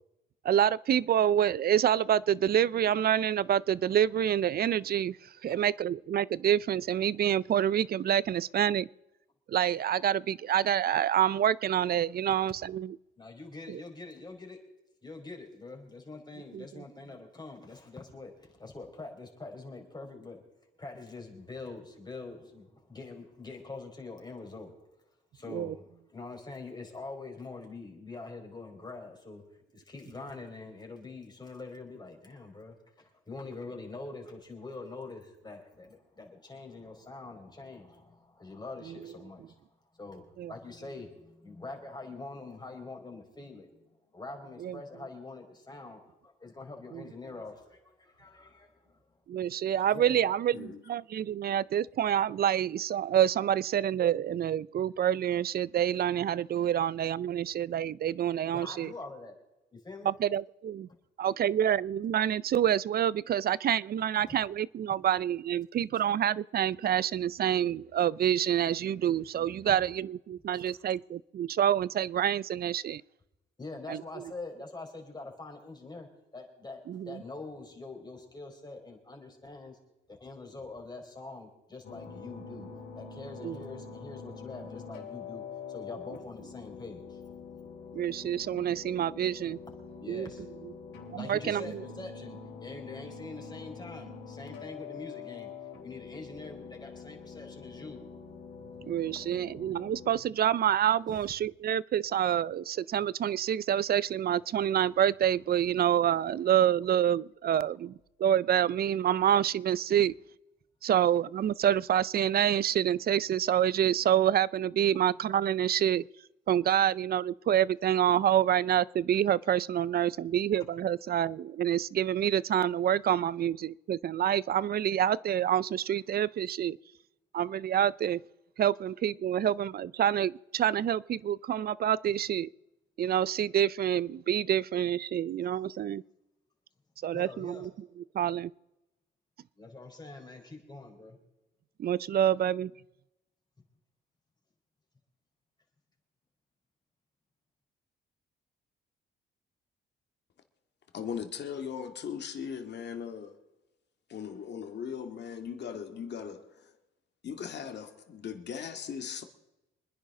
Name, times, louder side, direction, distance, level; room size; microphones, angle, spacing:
voice 1, 0.4-8.9 9.5-13.0 13.7-13.8 16.5-16.8 25.5-25.7 38.9-39.1 40.4-40.5 44.6-44.8 46.9-47.0 49.3-58.9 60.0-60.9 61.2-73.0 73.9-74.2 76.9-77.2 83.4-83.6 87.9-89.6 90.1-90.3 90.6-90.7 91.1-91.8 98.9-107.9 108.2-110.1 110.8-116.0 116.5-126.8 127.3-128.2 128.6-132.5 133.0-136.0 137.0-138.5 141.8-142.7, right 10 dB, 50° right, 0.5 m, -27 dB
voice 2, 13.2-14.6 15.0-20.4 20.8-24.7 25.3-29.4 29.7-39.6 40.0-43.7 44.1-49.0 49.9-50.3 58.5-59.4 59.7-60.1 64.2-64.4 69.6-69.8 70.6-70.8 73.6-79.8 80.1-82.7 82.9-87.2 90.0-90.4 91.2-95.5 95.8-98.0 101.1-101.2 137.1-137.7 139.6-141.2, left 3 dB, 20° left, 4.4 m, -44 dB
sound 1, 81.8-100.1, left 5 dB, 75° left, 3.5 m, -45 dB
voice 3, 150.9-153.4 154.1-156.7 157.2-159.2, left 7 dB, 60° left, 2.0 m, -39 dB
26.0 x 10.0 x 3.8 m
cardioid pair, 90°, 20 cm